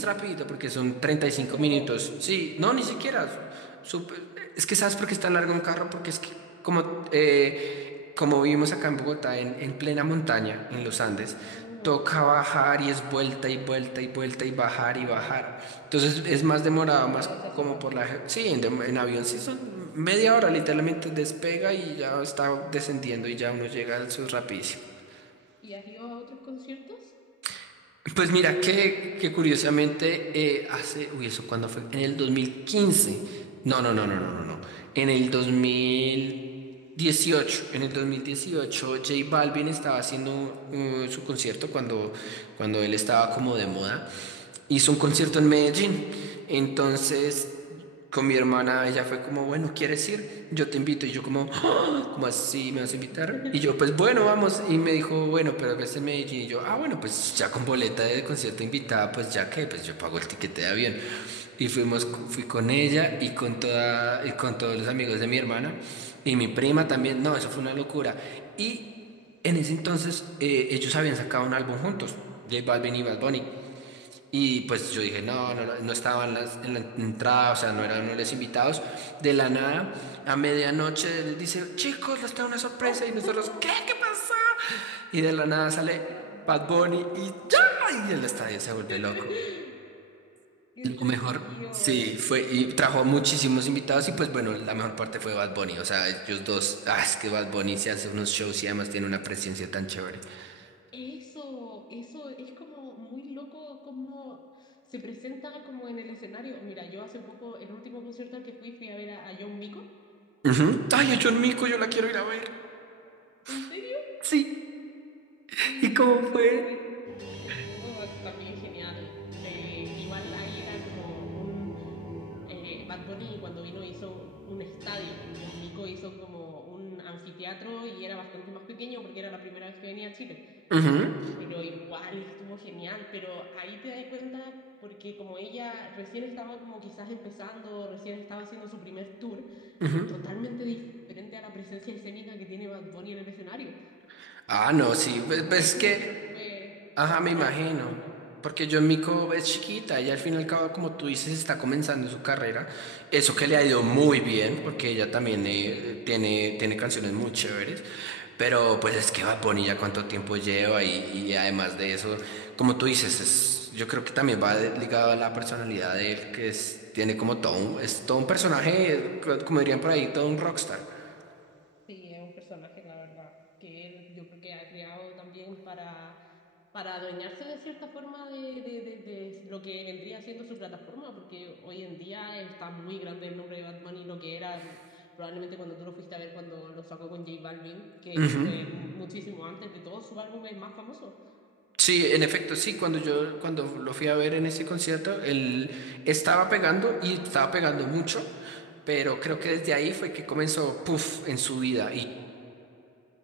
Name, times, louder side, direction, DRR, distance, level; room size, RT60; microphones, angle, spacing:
voice 1, 0.0-3.3 3.8-6.3 6.6-6.9 7.1-7.9 8.2-17.3 17.6-24.8 27.4-27.7 28.0-36.4 37.0-47.4 48.1-50.2 50.5-68.8 69.4-72.1 72.5-73.4 73.9-74.1 74.3-86.0 86.5-89.1 90.8-91.4 91.8-100.6 110.4-112.5 113.5-113.6 114.3-114.4 115.5-116.6 117.5-117.7 130.7-131.1 139.8-140.1 144.2-146.0 147.0-148.0 148.4-171.1 188.2-188.5 191.8-202.0, right 5 dB, 55° right, 10 dB, 0.4 m, -26 dB
voice 2, 1.4-1.9 2.6-3.5 11.4-12.1 14.8-15.5 17.0-18.0 25.6-27.1 44.9-45.1 52.7-53.6 62.0-62.2 73.2-73.4 77.7-78.5 82.8-83.9 85.9-86.8 88.8-89.8 90.8-92.2 100.9-109.9 113.5-114.1 115.6-117.0 117.4-119.2 119.4-122.0 122.5-130.6 131.4-143.8 145.5-146.8 147.1-148.2 153.3-153.8 155.5-155.9 171.9-176.2 176.7-191.1 199.3-199.6, left 2 dB, 20° left, 6 dB, 0.5 m, -41 dB
sound 1, 117.0-125.6, right 1 dB, 25° right, 1.7 m, -41 dB
14.0 x 7.5 x 3.4 m, 2.8 s
head